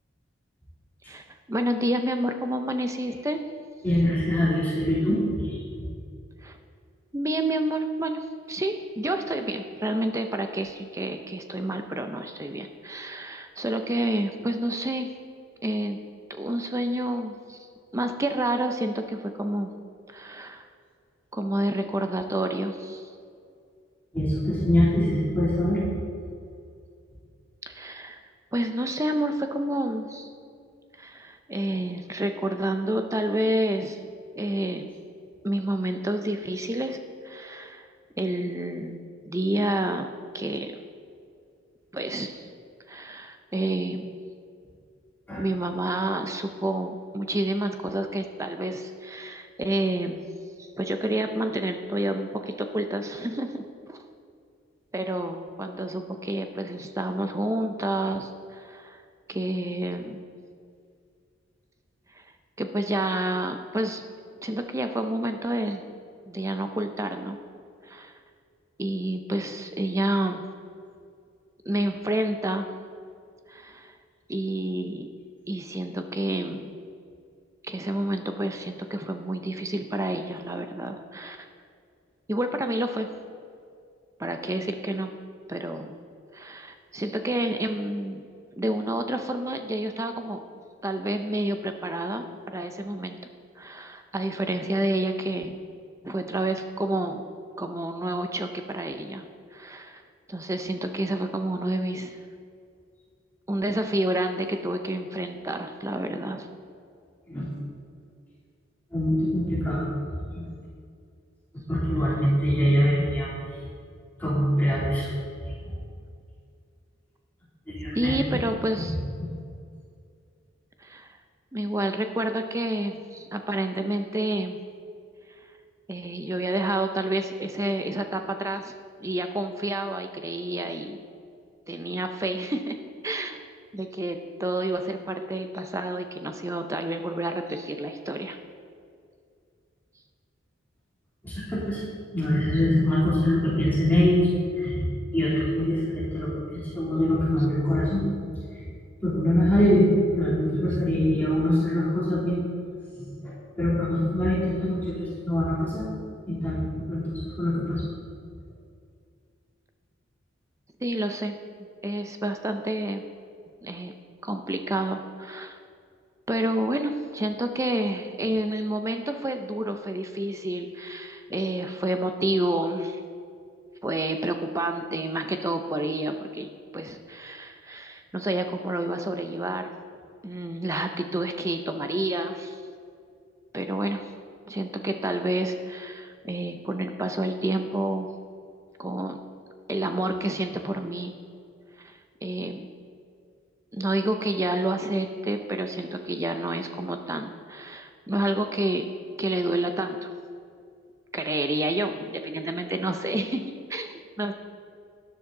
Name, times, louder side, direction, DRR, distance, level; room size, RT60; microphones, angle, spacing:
voice 1, 1.1-3.4 6.4-6.6 7.1-15.1 15.6-16.0 16.3-17.6 17.9-19.7 20.1-20.7 21.3-23.1 27.7-28.2 28.5-30.3 31.0-34.0 34.4-34.9 35.4-37.0 37.2-37.9 38.2-40.1 40.3-40.7 41.9-42.5 42.9-44.1 45.4-50.2 50.6-54.0 54.9-59.0 59.3-60.2 62.6-64.0 64.4-65.8 66.3-67.4 67.8-68.1 68.8-70.4 71.7-72.7 73.5-73.9 74.3-75.1 75.5-76.7 77.6-81.5 82.3-83.1 84.2-85.1 85.5-85.9 86.3-88.2 88.6-90.4 90.8-93.2 93.6-95.5 96.0-97.2 97.6-99.2 99.5-100.0 100.3-102.2 103.5-106.5 117.9-119.0 120.8-121.1 121.5-124.6 125.9-128.7 129.0-131.0 131.7-132.8 133.0-133.4 133.7-138.4 160.8-161.3 161.8-163.0 163.6-163.9 164.2-165.6 166.3-173.0 173.8-176.5 176.7-179.7 180.2-182.6 183.5-184.1 184.5-188.1 188.8-189.2 189.7-191.2 191.8-192.7 193.7-198.9 199.2-200.1 201.1-203.4 203.7-204.3, right 1 dB, 15° right, 6 dB, 0.6 m, -29 dB
voice 2, 3.8-5.9 24.1-25.8 45.3-45.4 107.3-107.5 108.9-109.9 110.3-110.4 111.7-113.3 114.2-115.1 115.6-115.7 117.7-118.2 118.8-118.9 141.2-141.8 142.1-144.3 144.6-144.9 145.1-148.3 148.6-148.7 149.0-152.4 152.9-155.8 156.3-157.8, equal, 10° left, -8 dB, 2.8 m, -24 dB
12.0 x 10.5 x 3.8 m, 2.3 s
head